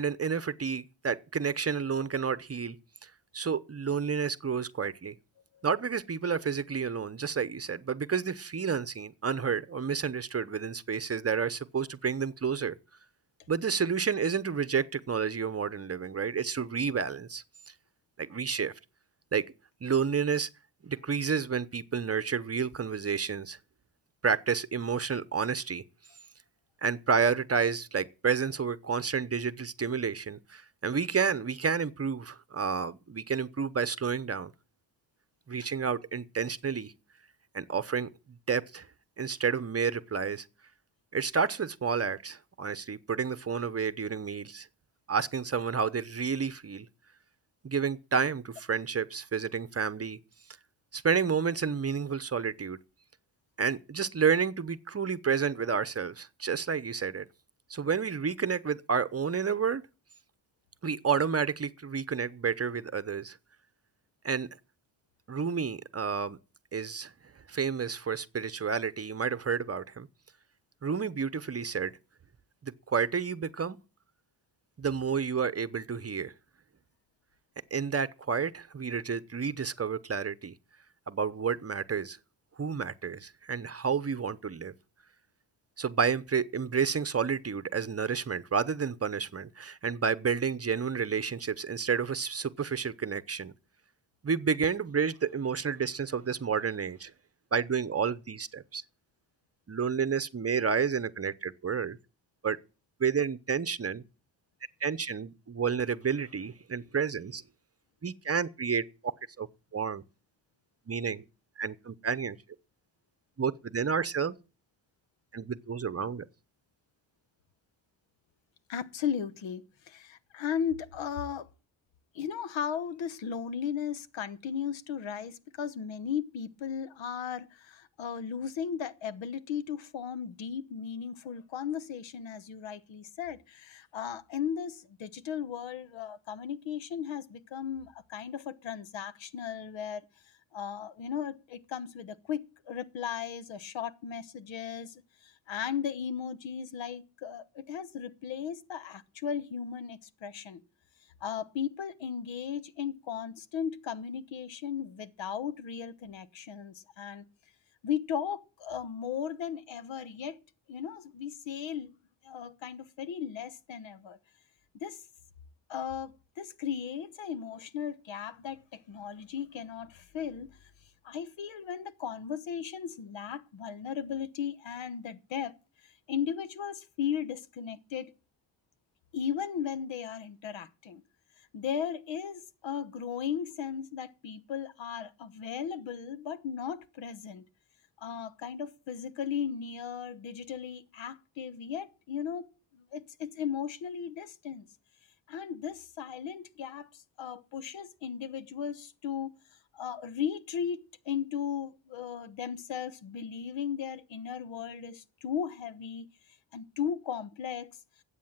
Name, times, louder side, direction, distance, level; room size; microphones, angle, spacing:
voice 1, 0.0-2.8 3.0-5.1 5.6-12.7 13.5-17.7 18.2-18.7 19.3-19.4 19.8-20.5 20.8-23.6 24.2-25.8 26.8-34.5 35.5-36.9 37.5-38.1 38.5-38.9 39.2-40.5 41.1-44.7 45.1-46.9 47.6-50.2 50.9-52.8 53.6-57.2 57.7-59.8 60.8-63.4 64.2-64.5 65.3-66.4 66.7-67.1 67.5-70.1 70.8-71.9 72.6-73.8 74.8-76.3 77.7-80.5 81.1-82.2 82.6-84.7 85.8-93.5 94.2-97.1 97.5-98.8 99.7-102.0 102.4-102.6 103.0-104.0 104.8-107.4 108.0-109.1 109.4-109.5 109.7-110.0 110.9-111.2 111.6-112.4 113.4-114.3 115.3-116.3, right 6 dB, 30° right, 0.8 m, -30 dB
voice 2, 118.7-121.5 122.1-140.1 140.5-150.6 151.2-157.2 157.8-160.4 160.7-161.9 162.2-164.2 164.8-165.0 165.7-170.5 171.0-175.5 175.8-178.1 179.1-181.0 181.5-187.4 188.0-192.5 192.7-194.7 195.3-199.3 199.7-206.1 206.5-207.7, left 8 dB, 80° left, 1.1 m, -36 dB
13.0 x 8.4 x 7.4 m
cardioid pair, 70°, 45 cm